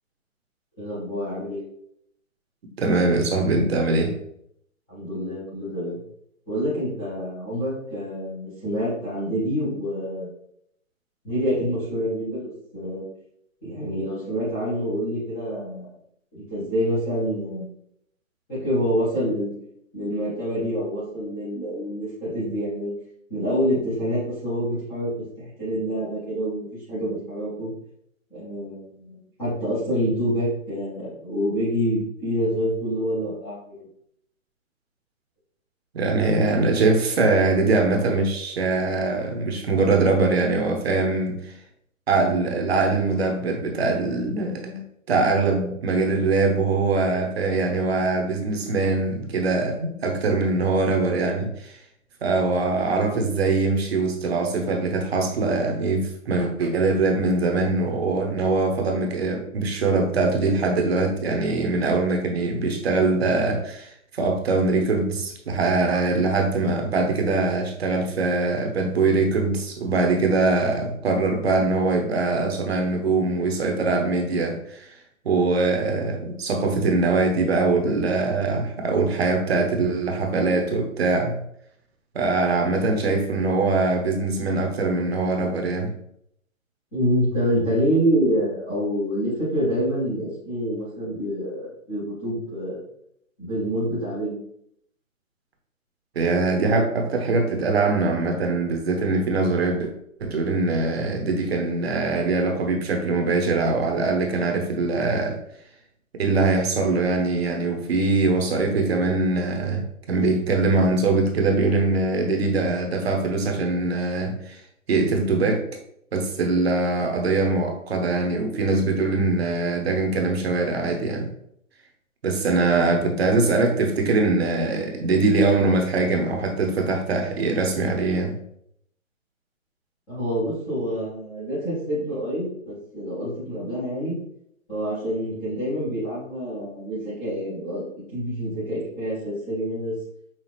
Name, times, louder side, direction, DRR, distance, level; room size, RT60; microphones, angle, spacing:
voice 1, 0.8-1.6 4.9-6.0 6.5-10.3 11.2-13.1 13.6-15.9 16.3-17.7 18.5-19.5 19.9-22.9 23.3-25.1 25.4-27.7 28.3-33.8 86.9-92.8 93.4-94.4 130.1-134.2 134.7-137.9 138.1-139.9, equal, 5° left, -14 dB, 0.6 m, -27 dB
voice 2, 2.8-4.1 35.9-41.5 42.1-44.8 45.1-51.8 52.2-74.9 75.2-81.4 82.1-85.9 96.1-99.9 100.2-105.4 106.1-114.6 114.9-115.6 116.1-121.3 122.2-128.3, right 3 dB, 45° right, 3 dB, 0.8 m, -22 dB
5.8 x 2.4 x 3.0 m, 0.71 s
hypercardioid pair, 150°, 41 cm